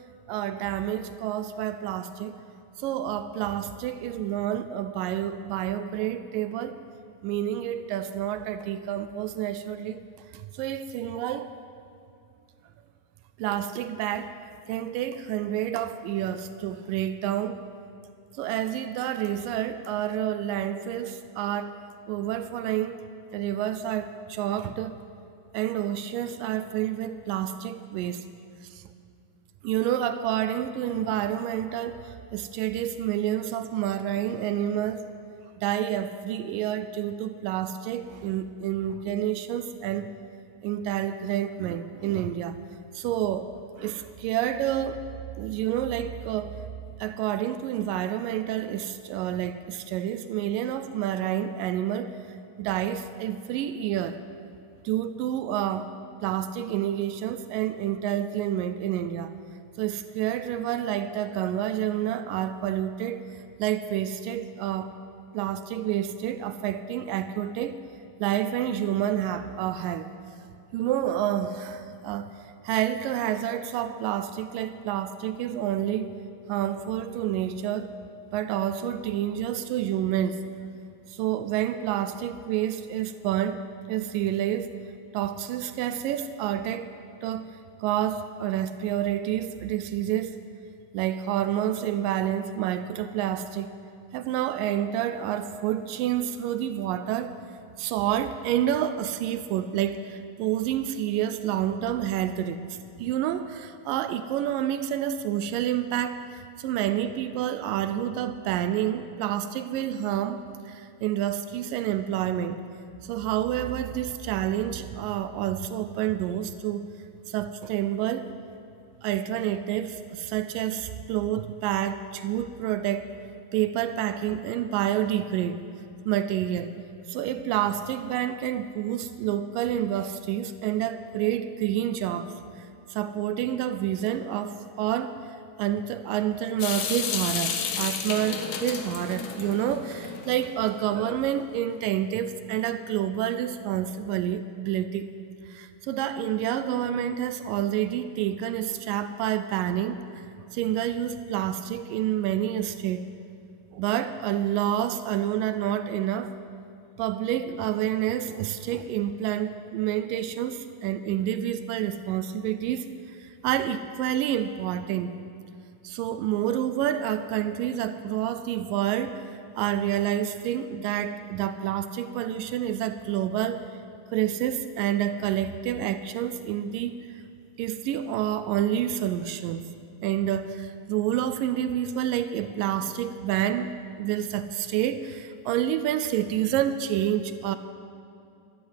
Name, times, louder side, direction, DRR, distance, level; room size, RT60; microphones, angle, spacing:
voice 1, 0.3-2.4 2.8-6.8 7.2-10.0 10.3-11.5 13.4-14.4 14.7-17.6 18.4-21.8 22.1-23.0 23.3-25.0 25.5-28.3 28.7-28.8 29.6-35.1 35.6-40.1 40.6-42.6 43.0-43.5 43.8-45.0 45.4-46.6 47.0-52.1 52.6-54.2 54.9-56.0 56.2-59.3 59.8-63.2 63.6-64.9 65.3-67.8 68.2-70.1 70.7-72.3 72.6-76.1 76.5-78.0 78.3-80.4 81.1-83.6 83.9-84.7 85.1-86.9 87.2-87.5 87.8-90.4 90.9-93.8 94.1-97.4 97.8-112.6 113.0-116.9 117.3-118.3 119.0-123.1 123.5-125.6 126.1-126.8 127.1-135.2 135.6-145.1 145.5-150.3 150.5-153.1 153.7-156.3 157.0-162.9 163.2-165.2 165.8-169.3 169.6-173.6 174.1-176.9 177.6-179.7 180.0-183.7 184.0-187.6, right 11 dB, 80° right, 11 dB, 2.0 m, -28 dB
Water tap faucet / Sink (filling or washing) / Drip, 136.6-140.7, left 6 dB, 75° left, 2.9 m, -32 dB
12.5 x 12.0 x 8.1 m, 2.5 s
omnidirectional pair, 4.3 m